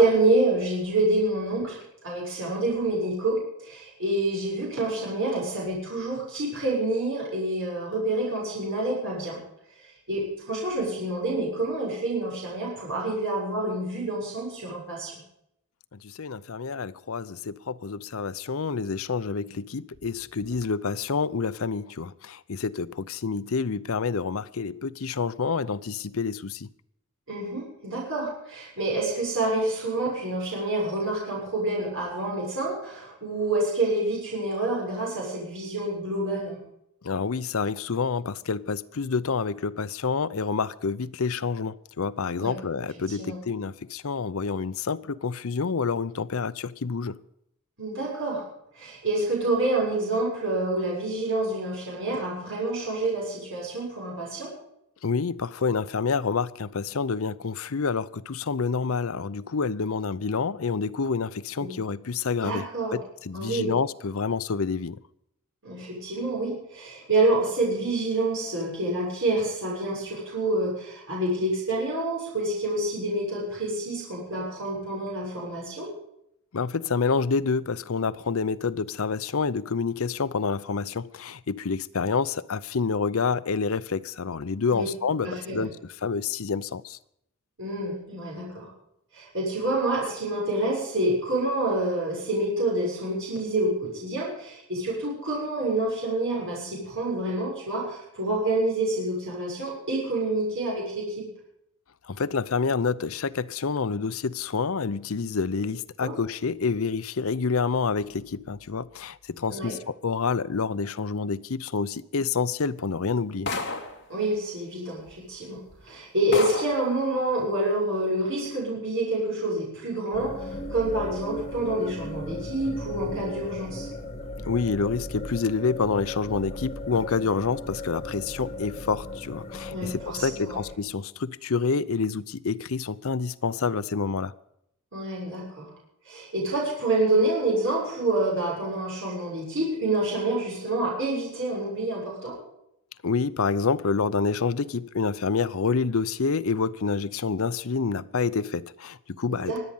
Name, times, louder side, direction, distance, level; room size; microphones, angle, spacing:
voice 1, 0.0-1.8 2.0-9.4 10.1-15.2 27.3-36.6 42.4-42.5 43.1-43.4 47.8-48.4 48.7-54.5 61.6-61.8 62.4-63.0 63.3-63.7 65.6-75.9 84.7-84.9 85.2-85.7 87.6-88.7 89.1-101.3 106.0-106.2 109.5-109.8 114.1-123.9 129.7-130.6 134.9-135.7 136.0-142.4 149.3-149.6, right 2 dB, 60° right, 6.8 m, -27 dB
voice 2, 16.0-26.7 37.0-47.2 55.0-62.6 62.9-65.0 76.5-85.7 86.0-87.0 102.1-113.5 124.5-134.3 143.0-149.6, left 5 dB, 70° left, 0.6 m, -28 dB
sound 1, 113.5-114.0 115.1-115.2 115.7-115.8 116.3-116.9, left 3 dB, 55° left, 2.4 m, -31 dB
sound 2, 120.1-130.8, left 1 dB, 30° left, 1.7 m, -37 dB
24.0 x 8.7 x 5.5 m
head